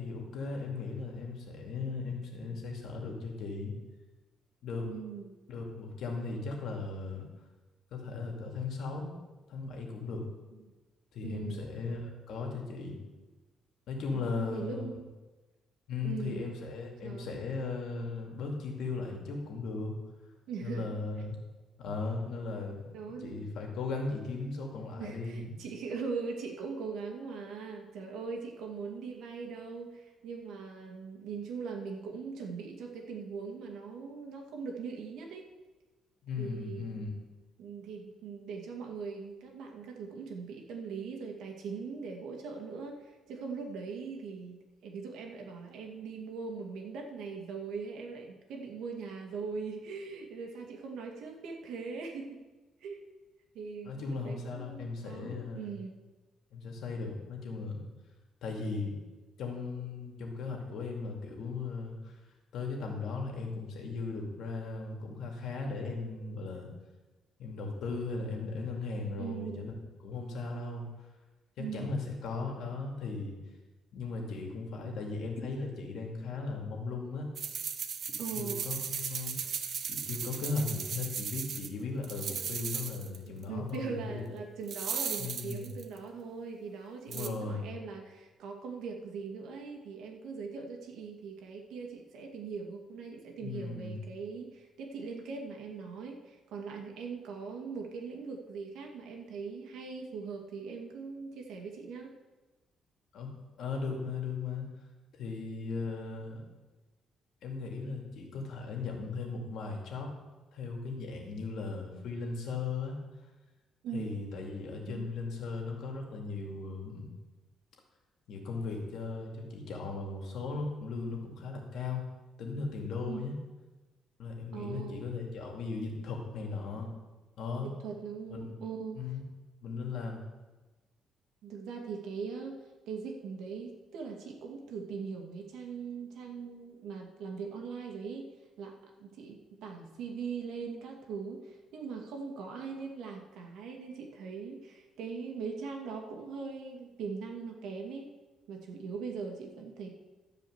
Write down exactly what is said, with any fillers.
Thì ok, em nghĩ là em sẽ em sẽ xoay sở được cho chị. Được, Ừm. được một trăm thì chắc là có thể là cỡ tháng sáu, tháng bảy cũng được. Thì em Ừm. sẽ có cho chị. Nói chung là Thì lúc ừm, thì ừm, em sẽ em rồi. sẽ ờ, bớt chi tiêu lại chút cũng được. Nên là ờ, nên là Đó. chị phải cố gắng chị kiếm số còn lại đi. Chị ừ, chị cũng cố gắng mà. Trời ơi, chị có muốn đi vay đâu. Nhưng mà nhìn chung là mình cũng chuẩn bị cho cái tình huống mà nó nó không được như ý nhất ấy. Ừm, Thì ừm. thì để cho mọi người, các bạn các thứ cũng chuẩn bị tâm lý rồi tài chính để hỗ trợ nữa. Chứ không lúc đấy thì ví dụ em lại bảo là em đi mua một miếng đất này rồi, hay em lại quyết định mua nhà rồi. Rồi sao chị không nói trước tiếc thế. Thì Nói chung là lúc không đấy sao đâu, cũng em sẽ khó. ờ, Ừ. em sẽ xây được. Nói chung là tại vì trong trong kế hoạch của em là kiểu ờ, tới cái tầm đó là em cũng sẽ dư được ra cũng khá khá để em gọi là em đầu tư hay là em để ngân hàng rồi, cho Ừ. nên cũng không sao đâu. Chắc chắn là Ừ. sẽ có đó. Thì nhưng mà chị cũng phải, tại vì em thấy là chị đang khá là mông lung á. Chị Ồ. chưa có chị chưa có kế hoạch gì hết. Chị biết chị chỉ biết là ờ mục tiêu nó là chừng Mục đó tiêu thôi là thì là chừng đó là mình phải kiếm chừng đó thôi. Thì đó, chị đúng mới định hỏi rồi. em là có công việc gì nữa ấy, thì em cứ giới thiệu cho chị. Thì cái kia chị sẽ tìm hiểu. Hôm nay chị sẽ tìm hiểu về Ừm, cái tiếp thị liên kết mà em nói. Còn lại thì em có một cái lĩnh vực gì khác mà em thấy hay phù hợp thì em cứ chia sẻ với chị nhá. ờ ờ, được mà, được mà. Thì ờ, em nghĩ là chị có thể nhận thêm một vài job theo cái dạng như là freelancer á. Ừ. Thì tại vì ở trên freelancer nó có rất là nhiều ừm, nhiều công việc cho cho chị chọn, và một số nó cũng lương nó cũng khá là cao, tính theo tiền đô nhé. Ừ. Nên là em Ồ. nghĩ là chị có thể chọn ví dụ dịch thuật này nọ. ờ Dịch thuật đúng không? mình Ồ. ừm, mình nên làm. Thực ra thì cái ờ, cái dịch đấy, tức là chị cũng thử tìm hiểu mấy trang trang mà làm việc online rồi ý, là chị tải xê vê lên các thứ nhưng mà không có ai liên lạc cả ấy, nên chị thấy cái mấy trang đó cũng hơi tiềm năng nó kém ấy. Và chủ yếu bây giờ chị vẫn thấy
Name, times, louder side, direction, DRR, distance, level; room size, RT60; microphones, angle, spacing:
voice 1, 0.0-3.7 4.6-5.0 5.5-7.3 7.9-9.1 9.5-10.3 11.1-13.0 13.9-14.8 15.9-20.0 20.6-21.3 21.8-22.9 23.2-25.5 36.2-37.1 53.8-55.7 56.5-57.8 58.4-58.9 59.4-62.2 62.5-66.7 67.4-69.7 70.0-70.9 71.6-73.4 73.9-77.3 78.1-79.3 79.9-84.3 85.2-85.7 87.1-87.7 93.4-94.0 103.1-103.3 103.6-104.6 105.1-106.4 107.4-110.1 110.5-113.0 113.9-117.1 118.3-122.0 122.4-123.3 124.2-126.9 127.4-127.7 128.3-128.5 128.9-129.2 129.6-130.2, left 4 dB, 65° left, 1 dB, 2.5 m, -37 dB
voice 2, 4.8-5.3 11.2-11.6 14.1-15.0 16.0-16.5 17.0-17.4 20.5-21.0 22.9-23.4 25.0-35.5 36.4-37.0 37.6-52.4 52.8-53.0 53.5-56.0 69.2-69.7 71.6-71.9 74.8-75.0 78.2-78.7 82.3-82.8 83.2-102.1 113.8-114.4 114.9-115.1 123.1-123.2 124.5-125.0 127.6-129.1 131.4-138.3 138.6-148.1 148.5-150.0, right 5 dB, 80° right, 2 dB, 2.1 m, -41 dB
sound 1, 77.4-81.7 82.0-83.2 83.4-83.5 84.7-86.0 87.1-87.3, right 7 dB, 45° right, 0.8 m, -36 dB
13.0 x 5.1 x 8.0 m, 1.2 s
cardioid pair, 160°, 0 cm